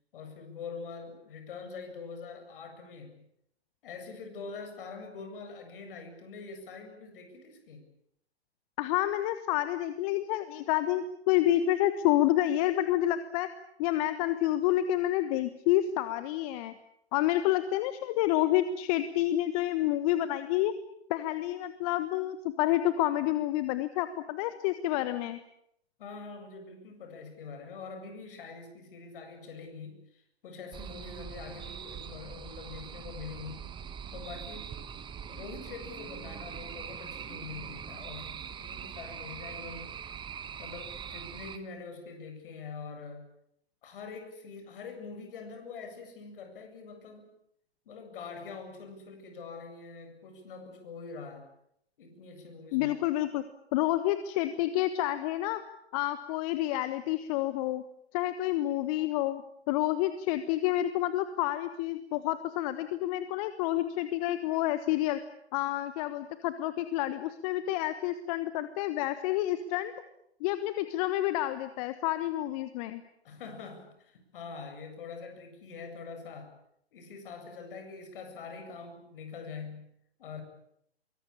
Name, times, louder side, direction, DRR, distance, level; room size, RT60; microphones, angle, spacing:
voice 1, 0.1-3.2 3.8-7.8 26.0-33.7 34.1-34.8 35.3-39.9 40.6-43.3 43.8-47.3 47.8-51.5 52.0-53.0 73.2-76.5 76.9-79.9 80.2-80.4, left 5 dB, 55° left, 6 dB, 7.9 m, -44 dB
voice 2, 8.8-13.5 13.8-16.7 17.1-20.7 21.1-25.4 52.7-55.6 55.9-57.8 58.1-65.2 65.5-69.9 70.4-73.0, left 14 dB, 35° left, 12 dB, 1.4 m, -29 dB
sound 1, 30.7-41.6, right 8 dB, 15° right, 1.5 m, -42 dB
24.0 x 23.5 x 8.7 m, 0.74 s
hypercardioid pair, 125°, 33 cm